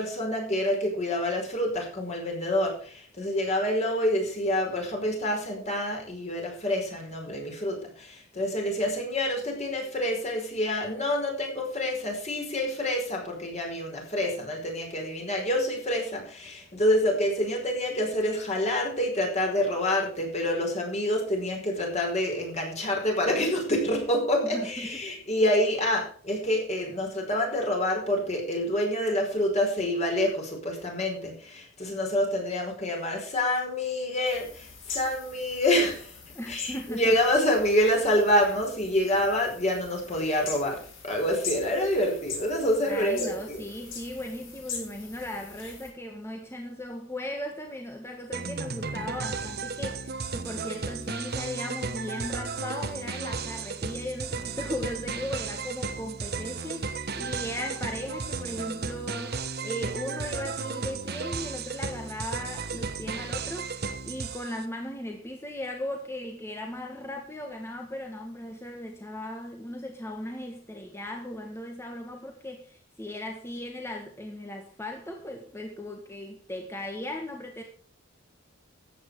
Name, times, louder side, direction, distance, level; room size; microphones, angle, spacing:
voice 1, 0.0-36.1 36.5-43.6, left 1 dB, 35° left, 5.1 m, -27 dB
voice 2, 24.4-25.0 36.3-37.2 42.9-77.6, left 1 dB, 15° left, 1.7 m, -37 dB
sound 1, 34.2-45.9, left 5 dB, 75° left, 4.9 m, -42 dB
sound 2, 48.3-64.6, right 4 dB, 55° right, 1.4 m, -34 dB
13.5 x 9.1 x 4.9 m
head